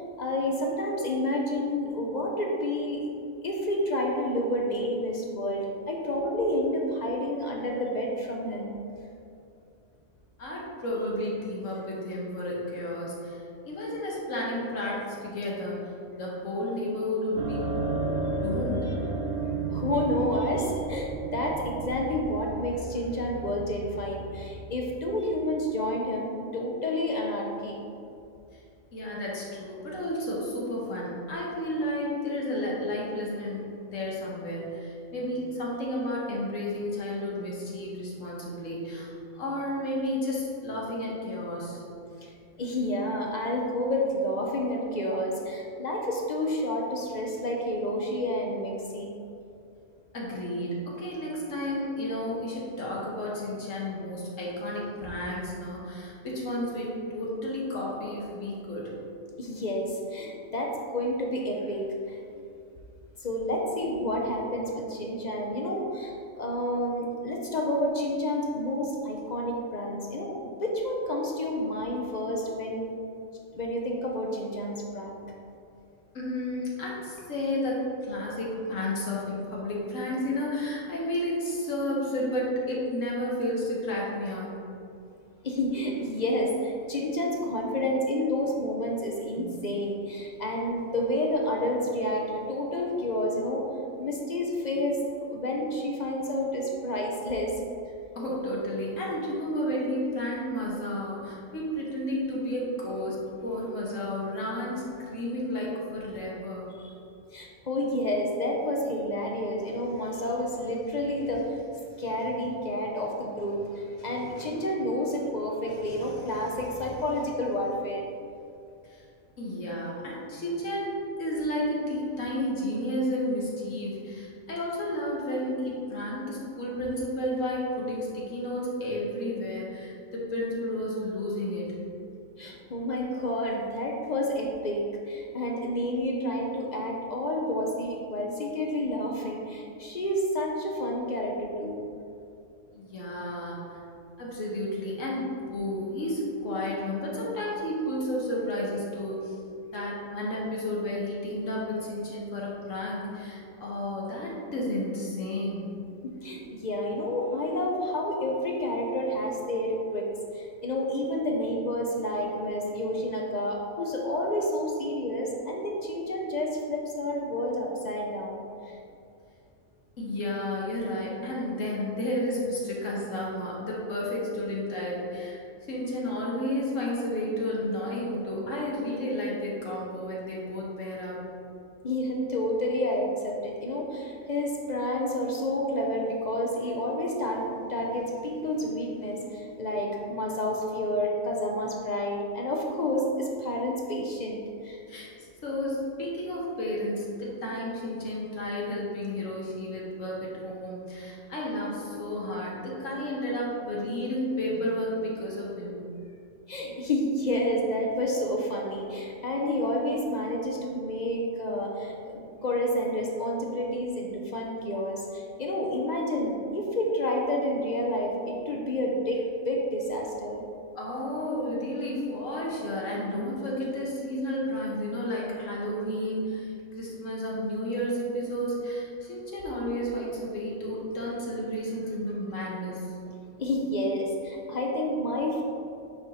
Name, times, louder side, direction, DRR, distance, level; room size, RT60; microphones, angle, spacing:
voice 1, 0.2-3.1 3.4-8.8 19.7-27.8 42.2-42.3 42.6-49.1 59.4-62.2 63.2-72.9 73.5-75.2 85.4-93.7 94.0-95.0 95.3-97.5 107.3-111.6 112.0-118.0 132.4-141.8 156.0-160.1 160.3-168.8 181.8-194.8 206.5-220.4 233.4-235.4, left 1 dB, 45° left, 0 dB, 0.6 m, -29 dB
voice 2, 10.4-15.9 16.2-18.0 18.4-18.9 28.9-33.6 33.9-41.8 50.1-58.9 76.1-84.5 89.4-89.5 98.1-106.7 118.9-119.0 119.4-131.8 142.7-143.8 144.2-149.4 149.7-155.7 170.0-175.4 175.7-181.2 194.9-195.1 195.4-205.8 220.8-232.9, left 1 dB, 80° left, -4 dB, 1.6 m, -32 dB
sound 1, 17.4-25.7, right 3 dB, 60° right, 0.9 m, -33 dB
8.6 x 3.0 x 3.9 m, 2.6 s
omnidirectional pair, 1.3 m